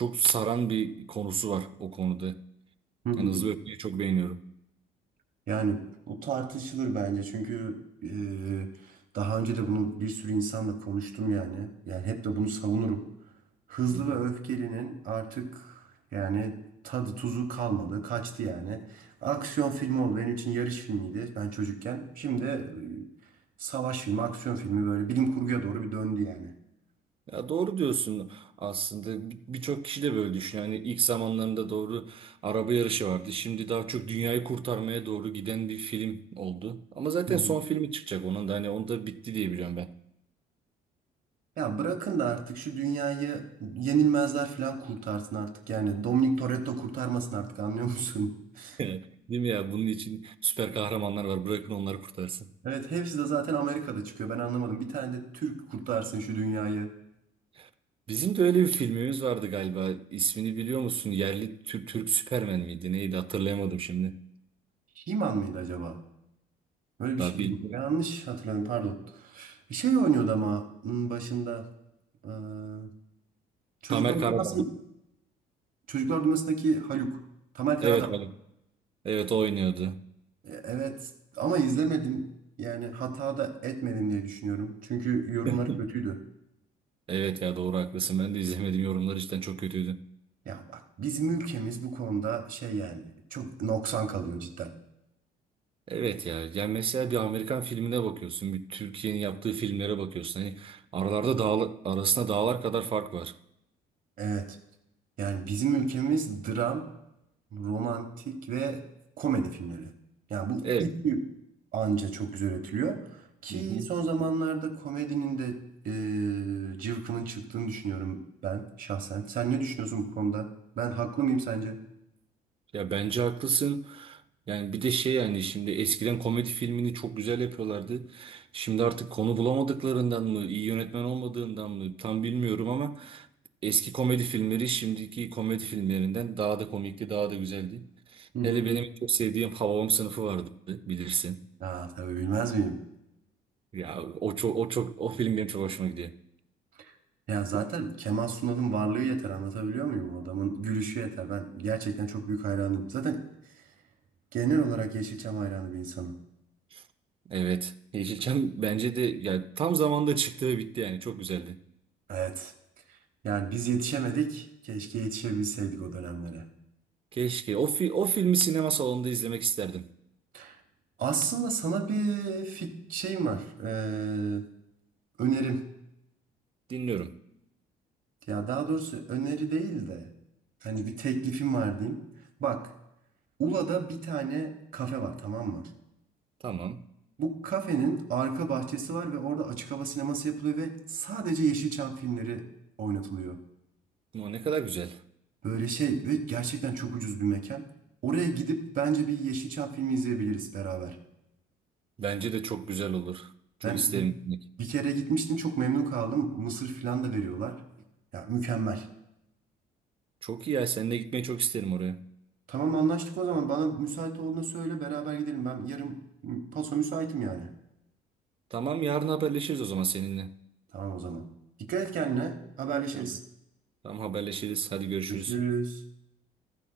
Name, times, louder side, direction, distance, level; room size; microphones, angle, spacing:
voice 1, 0.0-2.4 3.2-4.4 13.9-14.0 27.3-39.9 48.8-52.5 57.6-57.7 58.1-64.2 67.2-67.8 73.9-74.6 77.8-78.3 79.0-80.0 85.5-85.8 87.1-90.0 95.9-103.3 110.6-110.9 113.5-113.9 122.7-124.2 124.5-133.3 133.6-137.9 138.1-141.4 143.7-146.1 147.5-147.7 156.7-156.8 157.3-161.6 167.1-169.9 176.7-177.1 186.4-186.8 194.1-195.0 202.0-203.3 203.7-204.4 210.2-212.0 218.5-220.3 222.9-223.1 223.8-225.3, right 7 dB, 30° right, 0.5 m, -30 dB
voice 2, 3.0-3.5 5.5-13.0 13.7-15.8 16.1-16.6 16.8-23.1 23.6-26.6 37.3-37.5 41.6-48.3 48.5-48.8 52.6-56.9 65.0-66.0 67.0-71.7 72.2-72.9 73.8-74.7 75.9-77.2 77.5-78.1 80.4-82.3 82.6-86.2 90.5-94.7 104.2-104.6 105.2-106.9 107.5-108.8 109.2-109.9 110.3-111.2 111.7-121.8 138.3-138.7 141.6-142.8 146.8-146.9 147.3-153.2 153.5-153.6 154.3-156.2 162.1-162.5 162.9-163.0 163.2-166.4 170.3-170.6 171.0-174.4 175.2-175.7 178.3-180.1 180.6-182.0 182.4-182.7 183.4-185.7 187.2-192.5 192.8-193.4 195.4-197.7 198.0-201.0 203.6-204.1 204.6-207.6 208.1-208.9 212.5-216.0 216.2-217.5 220.7-221.2 221.6-223.2 225.1-225.8, right 6 dB, 55° right, 1.1 m, -31 dB
14.5 x 12.5 x 2.2 m
cardioid pair, 110°, 17 cm